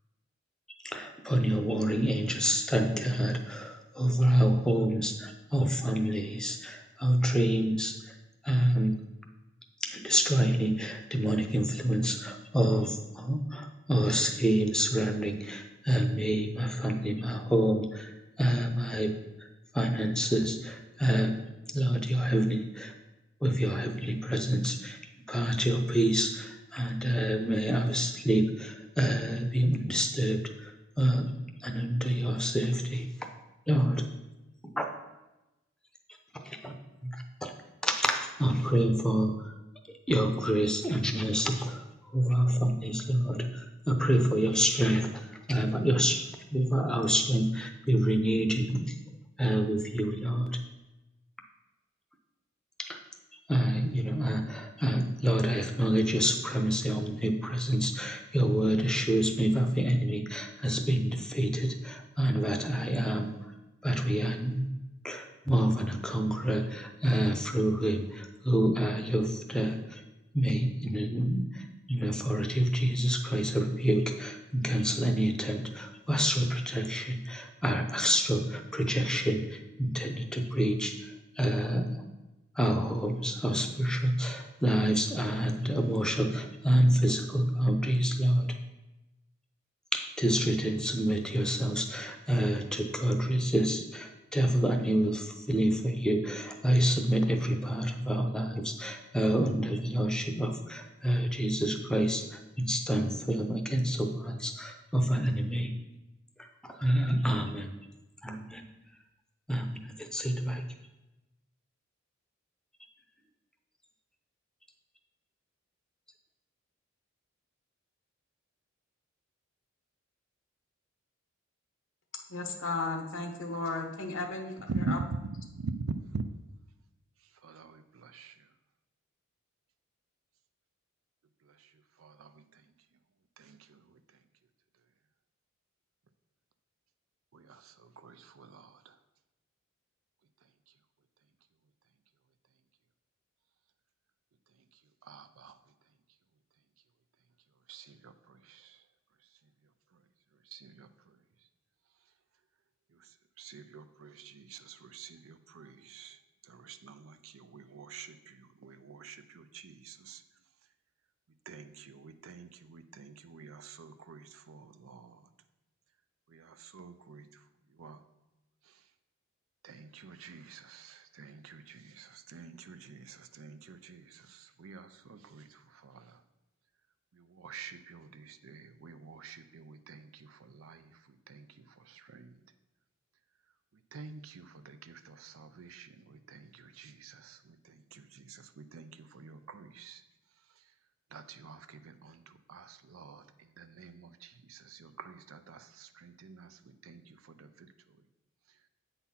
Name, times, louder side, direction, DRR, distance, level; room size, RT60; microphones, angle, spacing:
voice 1, 0.8-8.2 8.4-9.0 9.8-19.5 19.7-21.4 21.7-23.0 23.4-30.7 31.0-31.3 31.6-33.3 33.7-34.0 34.7-34.9 36.3-37.5 37.8-39.6 40.1-46.2 46.5-49.0 49.4-50.5 52.8-53.0 53.5-63.3 63.8-64.7 65.0-70.0 70.3-82.0 82.6-88.5 89.9-105.7 106.4-107.7 108.2-108.6 109.5-110.6, right 1 dB, 5° left, 4 dB, 0.7 m, -28 dB
voice 2, 122.3-125.0, left 3 dB, 70° left, 4 dB, 1.0 m, -35 dB
voice 3, 124.7-125.2 125.5-126.2 127.4-128.3 132.0-132.3 133.5-133.6 137.3-137.6 138.0-138.7 145.1-145.5 147.7-148.1 150.5-150.9 153.4-156.2 156.5-160.2 161.5-165.1 166.3-167.2 167.8-168.0 169.6-174.0 174.6-175.5 175.8-176.0 177.4-180.1 180.5-180.8 181.3-181.5 182.1-182.3 183.9-187.4 187.9-188.0 188.3-190.0 191.1-192.2 192.5-193.2 193.6-194.1 194.5-196.5 196.9-197.0 197.3-197.5, right 4 dB, 90° right, 11 dB, 0.5 m, -44 dB
8.3 x 4.1 x 5.6 m, 0.99 s
head